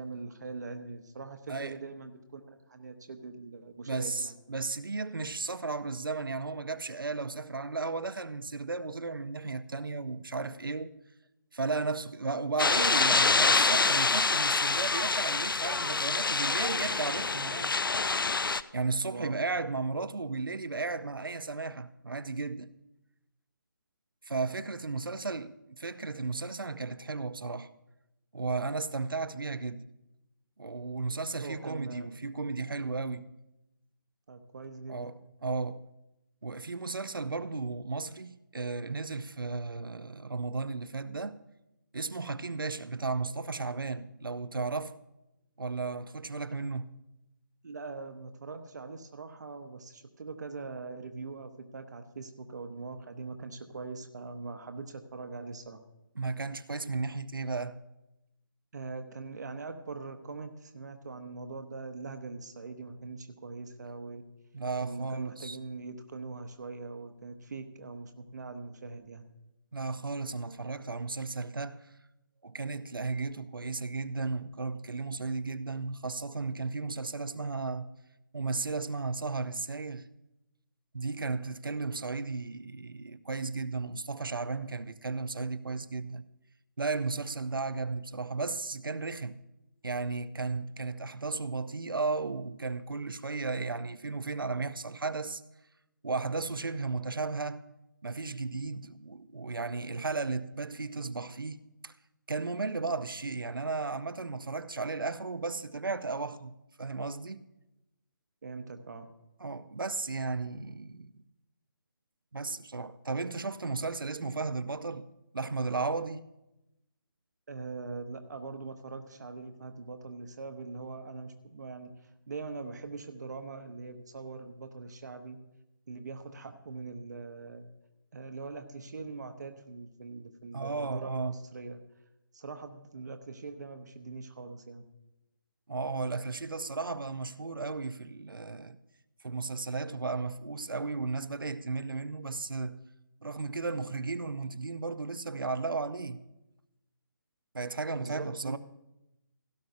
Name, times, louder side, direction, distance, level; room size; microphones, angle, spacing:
voice 1, 0.0-4.3 19.0-19.4 31.4-32.1 34.3-35.1 47.6-55.8 58.7-64.2 64.8-69.3 108.4-109.1 117.5-125.4 125.9-127.7 128.1-131.8 132.3-134.8 147.9-148.6, right 4 dB, 55° right, 0.9 m, -42 dB
voice 2, 3.9-10.9 11.5-17.8 18.7-22.7 24.3-27.7 28.3-29.9 30.6-33.3 34.9-35.9 36.4-41.4 41.9-45.0 45.6-46.9 56.2-57.8 64.5-65.6 69.7-71.8 72.4-77.9 78.3-80.1 80.9-86.2 86.8-89.4 89.8-95.4 96.0-97.6 98.0-101.6 101.8-101.9 102.3-106.5 106.8-107.4 109.4-111.1 112.3-115.1 115.3-116.3 130.5-131.4 135.7-138.8 139.2-142.8 143.2-146.2 147.5-148.6, right 3 dB, 75° right, 0.6 m, -34 dB
sound 1, 12.6-18.6, left 4 dB, 75° left, 0.5 m, -26 dB
17.0 x 11.5 x 2.6 m
figure-of-eight pair, 145°, 11 cm